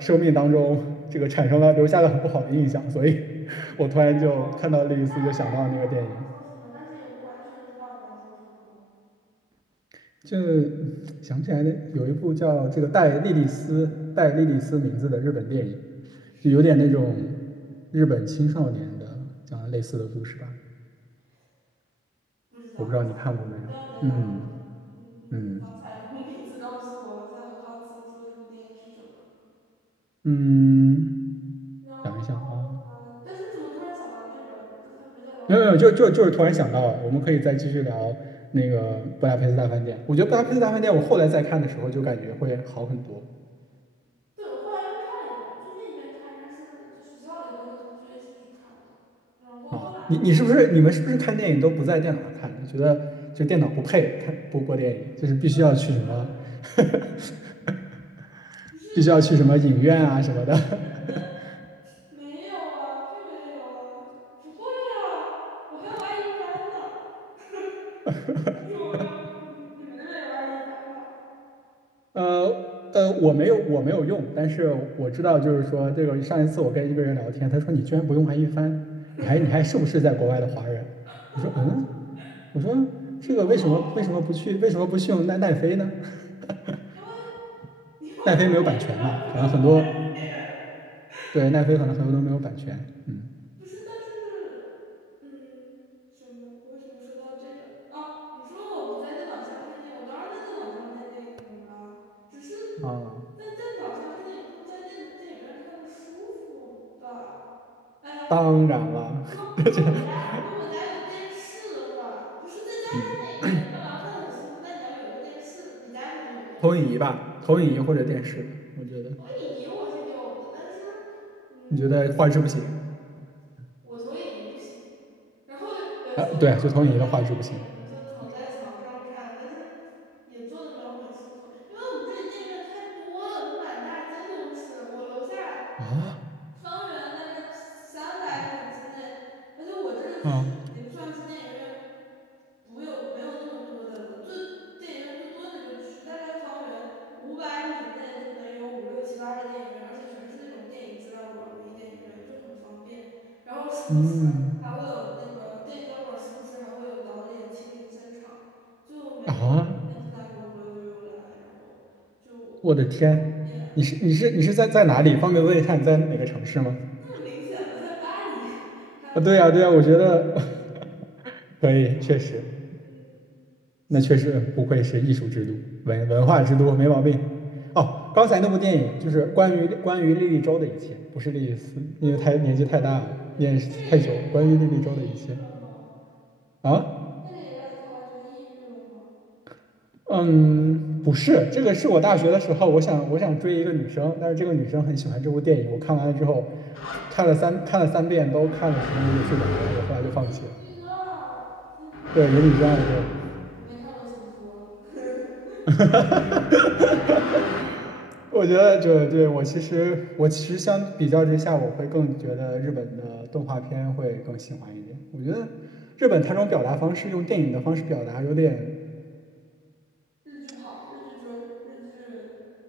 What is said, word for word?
生命当中这个产生了留下了很不好的印象，所以我突然就看到类似就想到那个电影。就想起来的有一部叫这个带莉莉丝带莉莉丝名字的日本电影，就有点那种日本青少年的这样类似的故事吧。我不知道你看过没有？嗯嗯你名字告诉我了，但我好奇这个电影是什么。嗯，想一想啊。但是你怎么突然想到这个？刚才不是在聊？没有没有，就就就是突然想到了，我们可以再继续聊那个布达佩斯大饭店。我觉得布达佩斯大饭店，我后来再看的时候就感觉会好很多。对，我后来又看了一遍，最近一遍看应该是就学校里跟着同学一起去看的。然后后来你你是不是你们是不是看电影都不在电脑上看？你觉得就电脑不配看播播电影，就是必须要去什么？必须要去什么影院啊什么的？没有啊，并没有啊，不会啊，我还有爱一帆呢。你们那边有爱一帆吗？呃呃，我没有我没有用，但是我知道就是说这个上一次我跟一个人聊天，他说你居然不用爱一帆，你还你还是不是在国外的华人？我说嗯，我说这个为什么为什么不去为什么不去用奈奈飞呢？奈飞没有版权嘛，可能很多，对奈飞可能很多都没有版权，嗯。不是，但是，嗯，什么？为什么说到这个？哦，你说我不在电脑上看电影，我当然在电脑上看电影了，只是在电脑上看电影不如在电电影院看的舒服吧？哎呀，当然了，如果我家如果我家有电视的话，不是在家看电影，电脑看的很舒服，但你要有一个电视，你家肯定有电视。投影仪吧。投影仪或者电视，我觉得。投影仪我是有的，但是，嗯、你觉得画质不行？我投影仪不行。然后有啊，对，就投影仪的画质不行。就躺在床上看，但是也坐的没有很舒服，因为我们这里电影院太多了，它满大街都是。我楼下啊，方圆大概三百米之内，而且我这里已经算是电影院不有没有那么多的了，最电影院最多那个区大概方圆五百米内就能有五六七八个电影院，而且全是那种电影资料馆、文艺电影院，就很方便。然后时不时还会有那个电影资料馆，时不时还会有导演亲临现场，就每年特大国歌就有来，然后就我的天，你是你是你是在在哪里？方便问一下你在哪个城市吗？那么明显的在巴黎。啊，对呀、啊、对呀、啊，我觉得可以，确实。那确实不愧是艺术之都、文文化之都，没毛病。哦，刚才那部电影就是关于关于莉莉周的一切，不是莉莉丝，因为太年纪太大了，年太久。关于莉莉周的一切。啊？那你让他完全抑郁了吗？嗯，不是，这个是我大学的时候，我想我想追一个女生，但是这个女生很喜欢这部电影，我看完了之后，看了三看了三遍，都看了什么有点睡着了，我后来就放弃了。对，有女生爱对。我觉得就对我其实我其实相比较之下，我会更觉得日本的动画片会更喜欢一点。我觉得日本它这种表达方式，用电影的方式表达有点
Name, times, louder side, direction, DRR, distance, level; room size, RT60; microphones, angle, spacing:
voice 1, 0.0-6.3 10.2-10.9 11.3-15.8 16.4-17.4 17.9-20.5 22.8-23.7 24.0-24.5 25.3-25.7 30.2-31.1 32.0-32.8 35.5-38.2 38.5-43.2 49.7-53.0 53.4-56.3 56.6-57.8 58.3-60.8 68.1-68.6 72.1-72.6 72.9-78.8 79.3-80.9 81.4-81.9 82.5-82.9 83.3-86.8 88.3-89.9 91.3-93.3 102.8-103.2 108.3-110.0 110.3-110.4 112.9-113.0 113.4-113.7 116.6-118.5 118.8-119.2 121.7-122.7 126.2-127.6 135.9-136.2 140.2-140.5 153.9-154.6 159.3-159.8 162.6-163.3 163.8-166.8 169.2-170.9 171.2-172.5 173.9-177.3 177.8-180.8 181.1-183.7 183.9-185.4 186.6-186.9 190.1-196.5 197.1-200.5 202.1-203.2 205.7-208.0 208.3-215.5 216.0-218.7, right 2 dB, 20° right, 11 dB, 0.4 m, -21 dB
voice 2, 3.7-4.5 5.1-8.7 16.3-16.5 22.5-24.2 25.0-29.2 31.8-35.6 44.4-48.8 49.4-50.1 55.7-56.2 58.7-59.3 60.8-61.2 62.1-64.1 64.4-65.3 65.7-67.0 67.4-67.9 68.6-71.1 79.2-79.5 81.1-81.7 82.2-82.3 83.2-83.8 86.9-87.3 88.0-89.9 90.1-90.6 91.1-91.3 93.6-94.6 95.2-95.7 96.2-101.9 102.3-102.7 103.4-107.4 108.0-108.3 109.2-116.7 119.2-121.0 121.5-121.9 123.8-124.7 125.5-129.7 130.3-135.6 136.6-139.1 139.6-140.4 140.7-141.8 142.6-144.5 144.8-146.9 147.2-153.0 153.5-154.3 154.6-158.4 158.9-159.5 159.9-161.7 162.2-162.6 163.1-163.2 163.4-163.7 167.0-169.4 172.0-172.1 172.8-173.1 173.9-174.1 182.0-182.5 182.7-183.1 183.3-184.1 184.4-185.8 187.2-189.0 200.0-201.5 201.8-202.3 203.5-205.6 220.3-222.3, right 1 dB, 50° right, -11 dB, 3.6 m, -36 dB
sound 1, 196.8-197.1 198.4-200.1 201.9-203.2 205.8-207.6, left 2 dB, 80° left, 1.2 m, -28 dB
16.5 x 14.0 x 3.0 m, 2.3 s
head